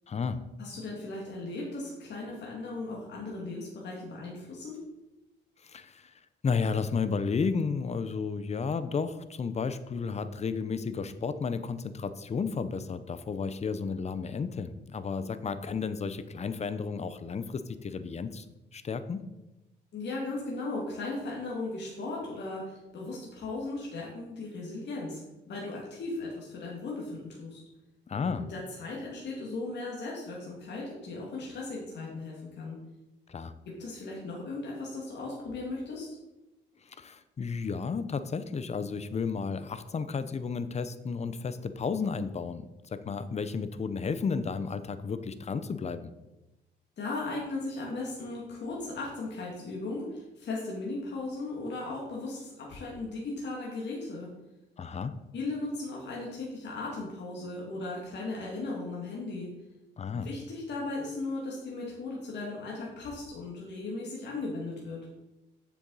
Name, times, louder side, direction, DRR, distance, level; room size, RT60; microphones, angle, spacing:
voice 1, 0.1-0.4 5.6-6.1 6.4-18.4 18.7-19.3 28.1-28.4 33.3-33.5 36.8-46.1 54.8-55.1 60.0-60.3, left 5 dB, 35° left, 12 dB, 0.7 m, -32 dB
voice 2, 0.6-4.8 19.9-25.2 25.5-27.6 28.5-32.8 33.7-36.1 47.0-54.3 55.3-59.5 60.1-65.0, left 2 dB, 60° left, -4 dB, 2.2 m, -37 dB
7.5 x 7.0 x 4.1 m, 1.0 s
cardioid pair, 90°, 20 cm